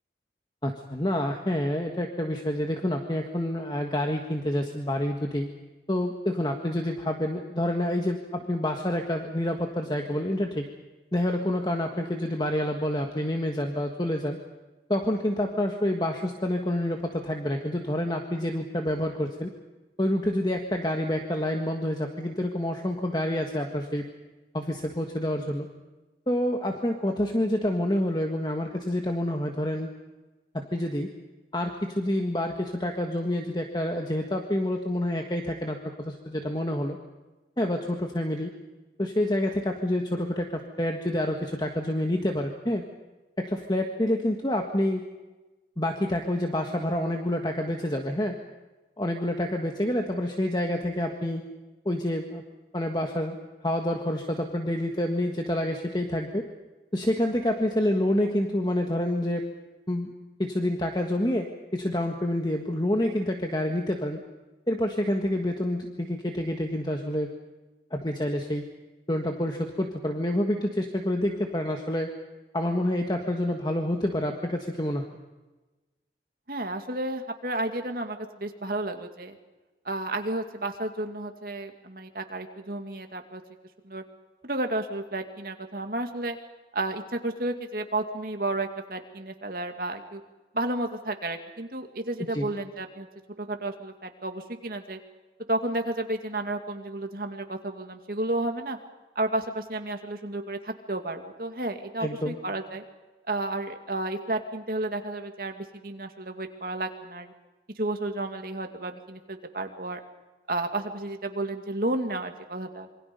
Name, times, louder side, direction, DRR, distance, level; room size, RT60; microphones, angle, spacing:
voice 1, 0.6-5.5 5.9-10.7 11.1-14.4 14.9-19.5 20.0-24.0 24.5-25.7 26.3-29.9 30.5-31.1 31.5-37.0 37.6-38.5 39.0-42.8 43.4-45.0 45.8-48.4 49.0-51.4 51.8-52.4 52.7-53.3 53.6-56.4 56.9-59.4 59.9-60.1 60.4-64.2 64.7-67.3 67.9-68.6 69.1-72.1 72.5-75.0 92.3-92.5 102.0-102.4, left 1 dB, 25° left, 3 dB, 1.6 m, -28 dB
voice 2, 76.5-79.4 79.8-83.4 83.8-84.0 84.4-86.4 86.7-90.2 90.5-93.1 93.4-95.0 95.5-98.8 99.2-102.8 103.3-107.3 107.8-110.0 110.5-112.9, right 2 dB, 55° right, 5 dB, 2.4 m, -32 dB
27.0 x 24.5 x 5.4 m, 1.1 s
head